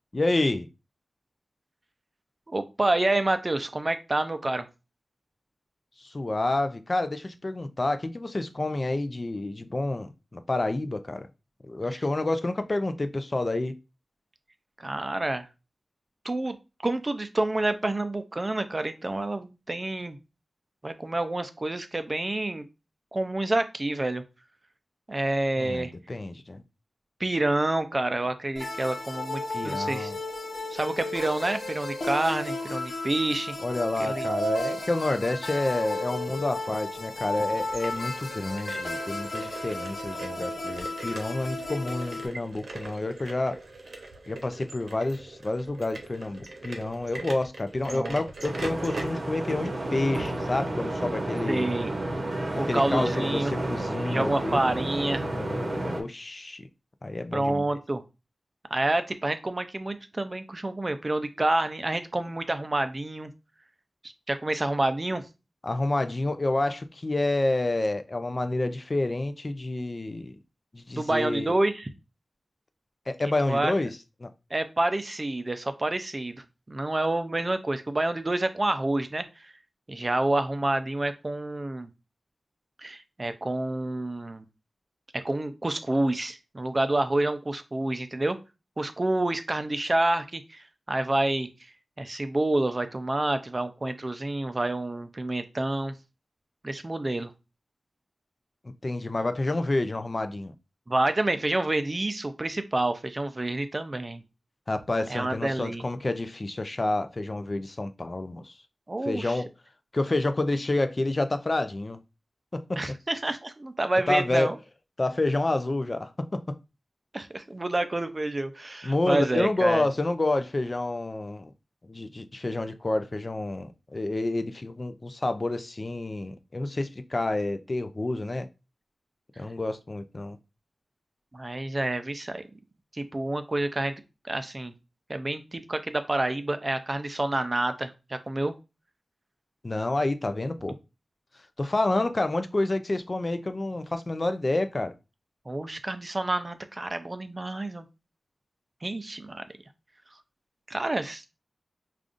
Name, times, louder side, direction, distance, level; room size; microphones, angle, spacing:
voice 1, 0.1-0.7 6.0-11.3 11.6-13.7 25.6-26.6 29.5-30.2 33.6-43.6 44.3-51.7 52.7-54.8 55.2-56.7 57.0-57.7 65.6-70.3 70.7-71.6 73.1-73.9 74.2-74.3 98.8-100.5 104.7-108.5 109.0-109.5 109.9-112.0 112.5-112.8 114.1-114.5 115.0-116.4 118.8-121.5 121.9-128.5 129.4-130.4 139.6-140.8 141.6-144.9, left 2 dB, 40° left, 0.4 m, -29 dB
voice 2, 2.5-4.7 14.8-15.5 16.2-16.6 16.8-20.2 20.8-22.7 23.1-24.2 25.1-25.9 27.2-30.1 30.7-33.6 34.0-34.3 47.9-48.2 51.5-51.9 52.6-53.5 54.0-55.3 57.3-58.0 58.7-63.3 64.3-65.3 71.0-71.9 73.4-73.7 74.5-76.4 76.7-79.5 79.9-81.9 82.8-84.4 85.1-88.4 88.8-91.5 92.0-95.9 96.6-97.3 100.9-104.2 105.1-105.8 108.9-109.4 112.8-114.5 117.1-119.9 131.3-132.4 132.9-133.9 134.2-134.7 135.1-138.5 145.5-147.9 148.8-149.5 150.7-151.2, right 2 dB, 30° right, 0.4 m, -28 dB
sound 1, 28.6-42.3, left 1 dB, 90° left, 0.7 m, -34 dB
sound 2, 37.5-49.0, right 2 dB, 85° right, 0.8 m, -42 dB
sound 3, 48.4-56.0, right 1 dB, 55° right, 0.8 m, -31 dB
5.0 x 2.4 x 2.5 m
wide cardioid pair, 85°, 0 cm